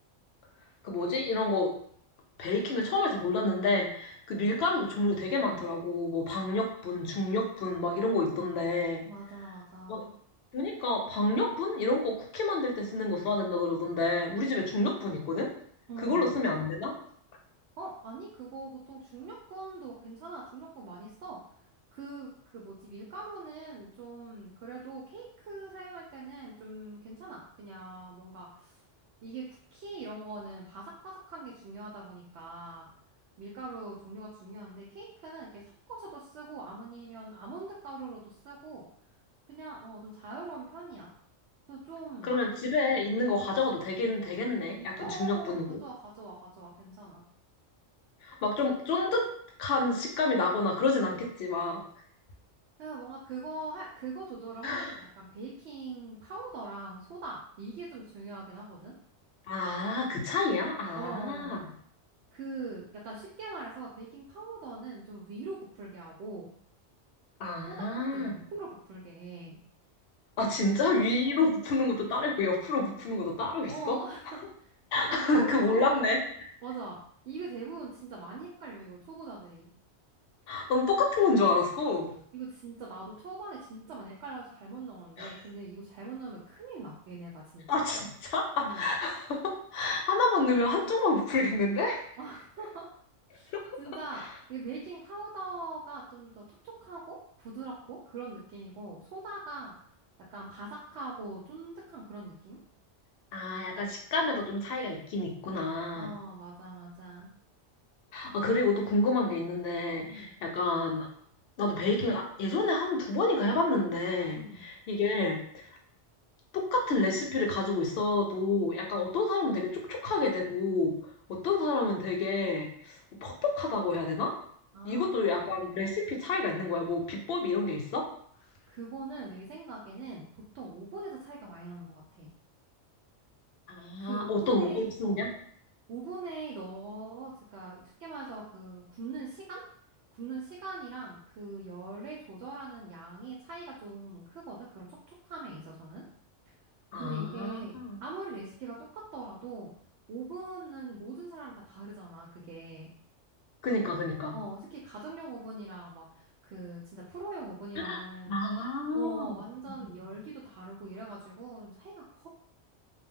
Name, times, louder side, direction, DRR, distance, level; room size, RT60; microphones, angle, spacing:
voice 1, 0.8-1.7 2.4-9.0 9.9-10.0 10.5-15.5 16.0-16.9 42.2-45.8 48.2-49.3 49.6-51.8 54.6-55.0 59.5-61.6 67.4-68.4 70.4-74.0 74.9-76.2 80.5-82.1 85.2-85.4 87.7-92.1 93.5-93.6 94.1-94.2 103.3-106.1 108.1-111.1 111.6-115.6 116.5-120.9 121.3-124.3 124.8-128.0 133.7-135.3 146.9-148.0 153.6-154.4 157.8-158.0 158.3-159.3 159.9-160.0, left 2 dB, 65° left, 1 dB, 0.8 m, -29 dB
voice 2, 9.0-10.1 15.9-16.3 17.8-21.4 21.9-28.7 29.2-32.9 33.4-38.8 39.5-41.1 41.7-42.3 42.8-43.1 45.0-47.2 52.8-58.9 60.9-61.7 62.3-66.5 67.7-69.6 70.6-70.7 71.2-71.4 73.7-74.7 75.0-76.1 76.6-77.0 77.3-79.7 82.3-87.6 88.6-89.0 92.2-92.9 93.3-99.7 100.3-102.6 105.9-107.3 110.1-110.3 114.3-114.6 124.7-125.3 128.7-132.3 134.0-135.2 135.9-139.6 140.1-145.0 145.2-146.0 147.0-147.7 148.0-149.7 150.1-152.9 154.3-158.4 158.9-162.3, right 3 dB, 75° right, -2 dB, 0.8 m, -42 dB
2.2 x 2.1 x 3.5 m, 0.62 s
omnidirectional pair, 1.2 m